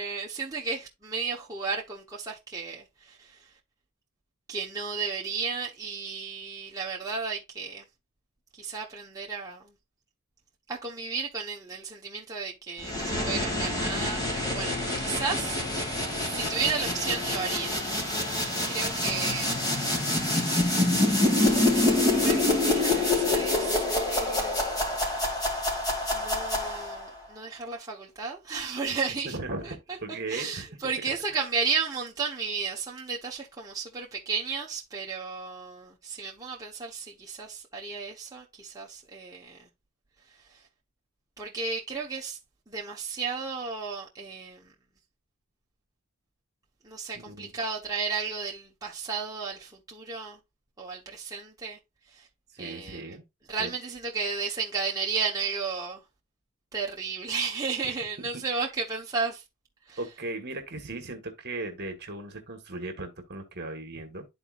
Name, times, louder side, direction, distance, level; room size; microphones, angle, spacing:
voice 1, 0.0-3.5 4.5-7.8 8.5-9.7 10.7-15.6 16.2-17.8 18.2-19.7 21.4-25.1 26.1-29.4 29.6-29.7 30.1-39.7 40.4-40.6 41.4-42.4 42.7-44.7 46.8-50.4 50.8-51.8 52.1-52.3 52.6-53.2 53.5-56.0 56.7-59.4 59.9-60.0, right 5 dB, 15° right, 1.0 m, -33 dB
sound 1, 12.8-27.1, left 2 dB, 15° left, 1.9 m, -26 dB
voice 2, 29.2-30.6 47.1-47.5 52.5-53.2 53.6-53.7 60.0-64.3, right 2 dB, 50° right, 1.4 m, -37 dB
12.0 x 4.1 x 2.4 m
head